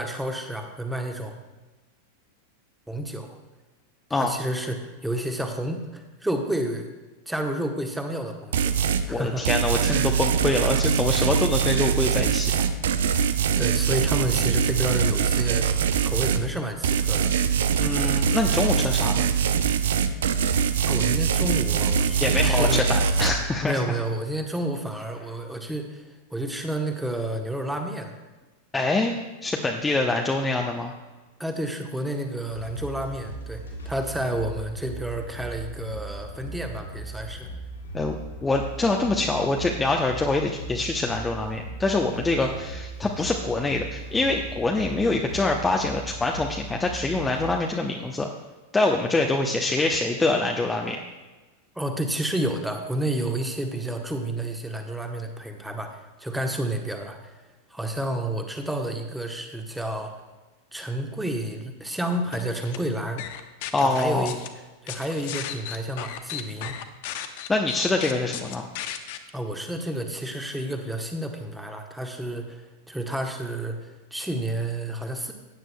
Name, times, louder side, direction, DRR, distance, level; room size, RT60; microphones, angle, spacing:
voice 1, 0.0-1.4 2.9-3.4 4.1-6.9 7.3-8.7 9.1-9.5 9.8-10.2 13.6-15.7 16.0-17.3 20.9-22.9 23.6-26.0 26.3-28.2 31.4-37.5 51.7-57.4 57.7-60.1 60.7-63.2 63.8-64.4 64.8-66.8 69.3-75.3, right 1 dB, 5° right, 4 dB, 1.2 m, -30 dB
sound 1, 8.5-9.1 9.4-16.4 16.8-23.3, right 7 dB, 60° right, 0.5 m, -23 dB
voice 2, 9.1-12.5 17.8-19.3 22.2-24.0 28.7-29.2 29.4-30.9 37.9-48.3 48.7-51.0 63.7-64.3 67.5-68.7, left 2 dB, 10° left, 1 dB, 0.7 m, -25 dB
Tibudo Loro, 32.5-47.6, right 2 dB, 75° left, 3.1 m, -38 dB
sound 2, 62.3-62.8 63.2-64.5 64.9-69.2, left 11 dB, 50° left, 0.7 m, -35 dB
16.0 x 9.2 x 2.2 m, 1.2 s
figure-of-eight pair, 90°, 0 cm